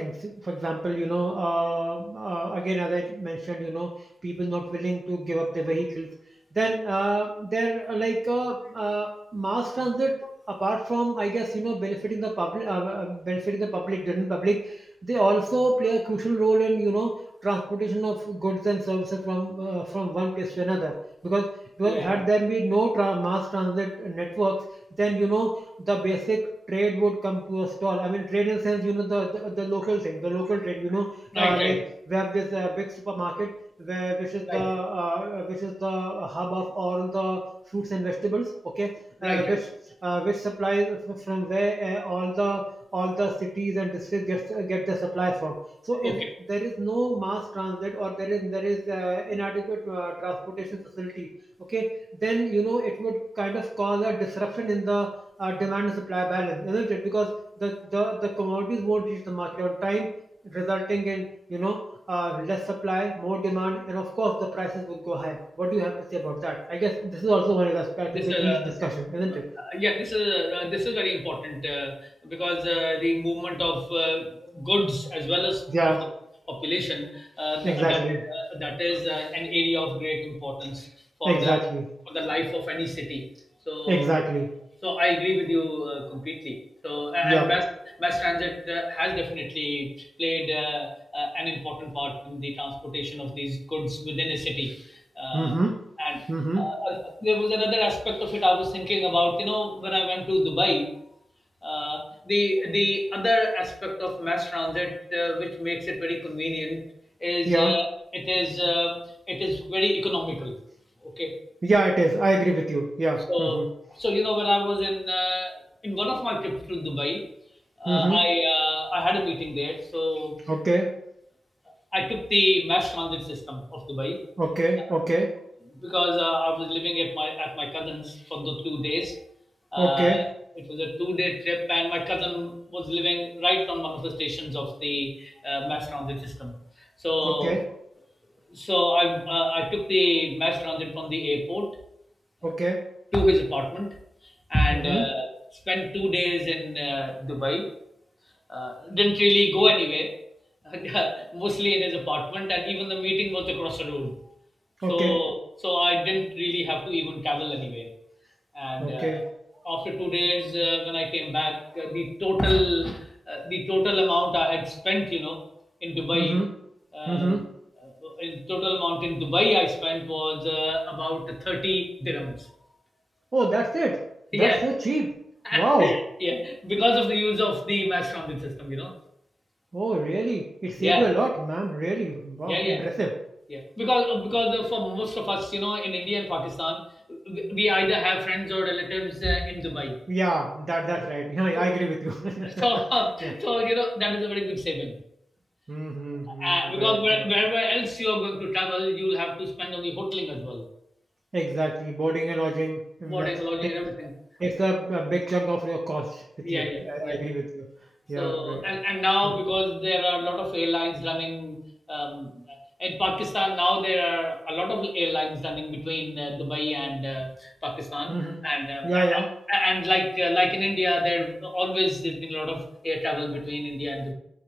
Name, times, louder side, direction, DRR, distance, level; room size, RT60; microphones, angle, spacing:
voice 1, 0.0-6.1 6.5-10.1 10.5-17.1 17.4-20.9 21.2-21.5 21.8-24.6 25.0-25.5 25.9-31.1 31.3-31.8 32.1-33.5 33.8-37.4 37.7-38.9 39.2-39.7 40.0-42.6 42.9-45.5 45.8-51.3 51.7-51.9 52.2-57.3 57.6-60.1 60.5-61.8 62.1-69.5 75.7-76.1 77.6-78.2 81.2-81.8 83.9-84.5 87.2-87.5 95.3-95.8 96.3-96.7 107.5-107.7 111.6-113.7 117.9-118.2 120.5-120.9 124.4-125.3 129.8-130.2 137.2-137.6 142.4-142.8 144.7-145.0 154.8-155.2 158.8-159.3 166.1-166.5 167.1-167.5 173.3-174.0 174.3-175.1 175.5-175.9 179.7-183.1 190.1-192.5 193.2-193.3 195.7-197.3 201.3-203.4 204.4-207.7 208.1-208.6 209.2-209.3 218.1-218.4 218.8-219.3, right 2 dB, 50° right, 1 dB, 0.4 m, -26 dB
voice 2, 31.3-31.7 34.5-34.6 39.2-39.6 46.0-46.3 68.1-68.7 69.2-69.3 69.6-71.9 72.2-75.6 76.5-80.9 81.2-81.6 82.1-83.2 83.7-84.0 84.8-86.6 86.8-87.6 88.0-95.5 96.0-96.2 96.6-100.9 101.6-106.8 107.2-107.9 108.1-109.0 109.3-110.5 111.0-111.3 113.3-113.6 114.0-115.5 115.8-117.2 117.8-120.3 121.9-124.2 125.7-129.2 129.7-130.2 130.7-136.5 137.0-137.5 138.5-141.7 142.4-142.5 143.1-143.9 144.2-145.3 145.7-147.6 148.5-150.1 150.6-154.1 154.9-157.9 158.5-159.2 159.6-165.4 165.8-166.4 166.9-167.4 167.8-172.5 174.3-174.6 175.4-178.9 180.8-181.0 182.4-182.8 183.5-186.8 187.1-190.0 191.6-191.7 192.4-194.9 196.3-200.6 203.0-204.1 206.4-207.2 208.2-211.6 211.9-212.4 212.8-218.1 218.4-224.1, left 1 dB, 25° left, 0 dB, 0.8 m, -27 dB
3.7 x 2.2 x 3.0 m, 0.77 s
supercardioid pair, 45°, 0 cm